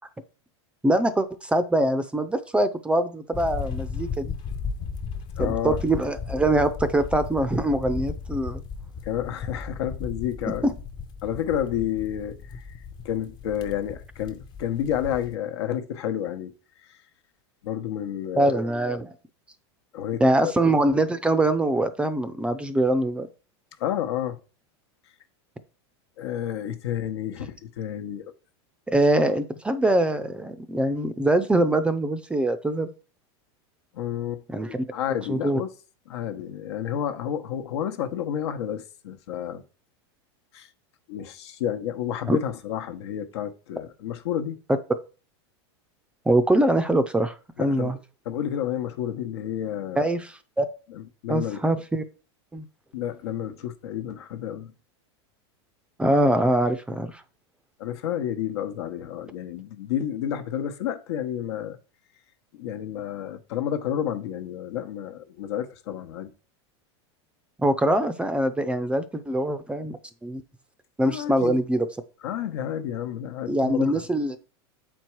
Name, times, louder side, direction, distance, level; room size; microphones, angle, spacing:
voice 1, 0.8-4.4 5.4-8.6 10.5-10.7 18.3-19.1 20.2-23.3 28.9-32.9 34.5-34.8 35.3-35.6 42.3-42.4 46.3-48.0 50.0-50.7 51.3-52.0 52.5-52.6 56.0-57.2 67.6-70.4 71.0-71.9 73.5-74.4, right 1 dB, 10° right, 0.5 m, -23 dB
sound 1, 3.3-15.3, left 5 dB, 30° left, 0.8 m, -35 dB
voice 2, 5.4-5.8 9.0-10.7 11.2-12.8 13.0-16.5 16.9-17.0 17.6-18.6 19.9-20.5 23.8-24.4 26.2-28.2 33.9-35.7 36.1-39.6 40.5-40.7 41.1-44.6 47.6-48.0 48.2-50.1 50.9-51.6 52.9-54.7 57.8-61.8 62.5-66.3 71.0-71.6 72.2-74.1, left 10 dB, 75° left, 1.0 m, -30 dB
7.4 x 4.5 x 4.6 m
supercardioid pair, 135°, 14 cm